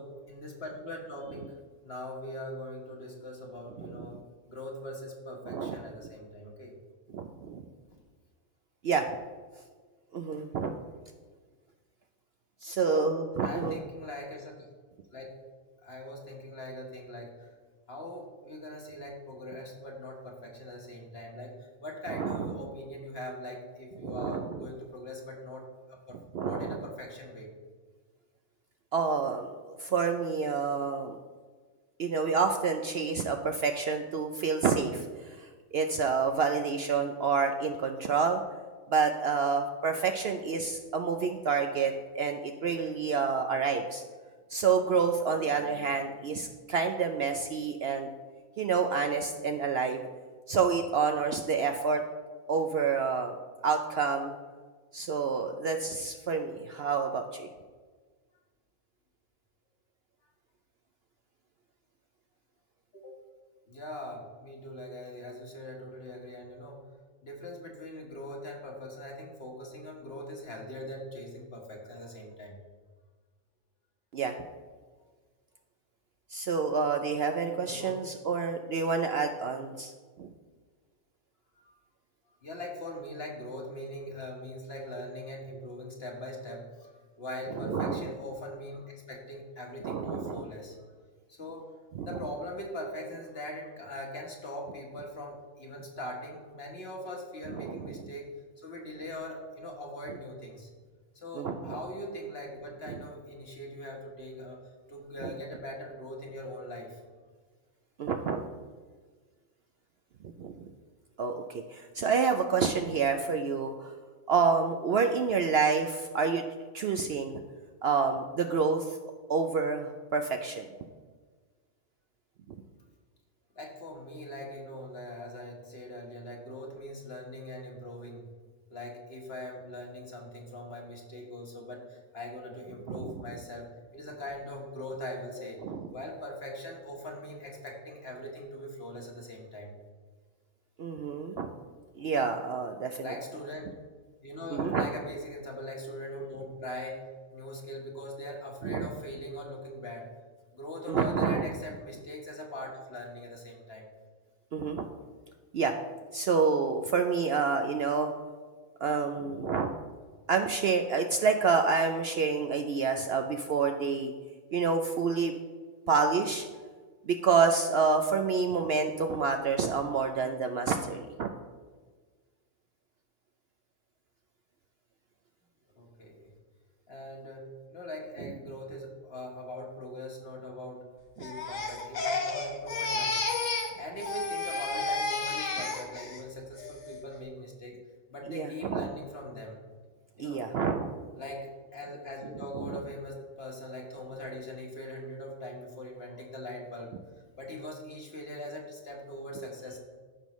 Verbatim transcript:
In this particular topic, now we are going to discuss about you know growth versus perfection at the same time. Okay, Yeah. hmm So, I'm mhm. thinking like it's a like I was thinking like a thing like how we gonna see like progress but not perfection at the same time. Like what kind of opinion you have like if you are going to progress but not a perf- not in a perfection way. uh, for me, uh, you know, we often chase a perfection to feel safe. It's a validation or in control, but uh, perfection is a moving target and it really uh, arrives. So growth, on the other hand, is kind of messy and you know honest and alive. So it honors the effort over uh, outcome. So that's for me. How about you? Yeah, me too. Like I, as you said, I totally agree. And you know, difference between growth and perfection. I think focusing on growth is healthier than chasing perfection at the same time. Yeah. So, uh, do you have any So questions or do you want to add on? yeah, like for me, like growth meaning uh, means like learning and improving step by step, while perfection often mean expecting everything to be flawless. So the problem with perfection is that it uh, can stop people from even starting. Many of us fear making mistake, so we delay or you know avoid new things. So how you think like what kind of initiative you have to take uh, to uh, get a better growth in your own life? Mhm. Oh, okay. So I have a question here for you. Um, where in your life are you choosing um, the growth over perfection? Like for me, like you know, like, as I said earlier, like growth means learning and improving. Like if I am learning something from my mistake also, but I gonna to improve myself, it is a kind of growth I will say. While perfection often mean expecting everything to be flawless at the same time. Mm-hmm. Yeah, uh, Like definitely. student, you know, like a Mm-hmm. basic example, like student who don't try new skill because they are afraid of failing or looking bad. Growth on the other hand Mm-hmm. accept mistakes as a part of learning at the same time. Mm-hmm. Yeah. So for me, uh, you know, um, I'm share. It's like uh, I'm sharing ideas uh, before they, you know, fully polish, because uh, for me, momentum matters uh, more than the mastery. Okay. And uh, you know, like uh, growth is uh, about progress, not about being perfect. Even small improvement matter. And if we think about it, like nobody is perfect. Like even successful people make mistakes, but they Yeah. keep learning from them. You know, Yeah. like as as we talk about a famous person like Thomas Edison, he failed hundred of times before inventing the light bulb, but he was each failure as a step towards success.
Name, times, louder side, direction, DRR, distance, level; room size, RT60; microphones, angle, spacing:
voice 1, 0.0-1.6 1.8-4.2 4.5-6.8 7.9-8.0 12.8-13.1 13.4-14.6 15.1-15.3 15.8-17.5 17.9-27.5 62.9-63.2 63.7-66.8 67.2-72.6 77.7-78.0 81.6-81.7 82.4-90.8 91.3-91.6 92.0-98.3 98.6-100.7 101.1-104.6 104.9-107.0 123.5-128.2 128.7-135.6 135.9-139.7 143.0-143.7 144.2-147.0 147.3-150.1 150.5-153.9 165.2-165.3 175.8-176.2 176.9-180.9 181.2-183.3 183.7-187.8 188.1-189.6 190.2-190.4 191.2-196.9 197.4-199.8, left 1 dB, 50° left, 0 dB, 1.6 m, -41 dB
voice 2, 7.1-7.6 8.8-9.1 10.1-10.7 12.6-13.8 22.1-22.5 24.0-24.6 26.3-26.8 28.9-31.2 32.0-38.4 38.9-44.0 44.5-48.1 48.6-50.0 50.5-52.0 52.5-53.4 53.6-54.4 54.9-57.5 74.1-74.4 76.3-79.9 80.2-80.3 87.6-88.1 89.8-90.4 92.0-92.2 97.6-98.1 101.3-101.8 105.2-105.3 108.0-108.4 110.4-110.7 111.2-113.9 114.3-116.4 116.7-117.4 117.8-119.0 119.3-120.7 132.9-133.1 135.6-135.9 140.8-141.5 142.0-143.1 144.5-144.9 148.6-148.9 150.9-151.5 154.5-154.8 155.5-155.7 156.1-158.1 158.8-159.7 160.3-164.1 164.5-165.3 165.9-166.5 167.1-171.3 188.3-188.9 190.2-190.9 192.6-192.8, right 5 dB, 60° right, 5 dB, 0.7 m, -28 dB
Crying sobbing, 181.2-183.7 184.0-186.2 186.6-187.0, left 3 dB, 75° left, 1.3 m, -32 dB
14.0 x 5.4 x 3.1 m, 1.5 s
omnidirectional pair, 1.4 m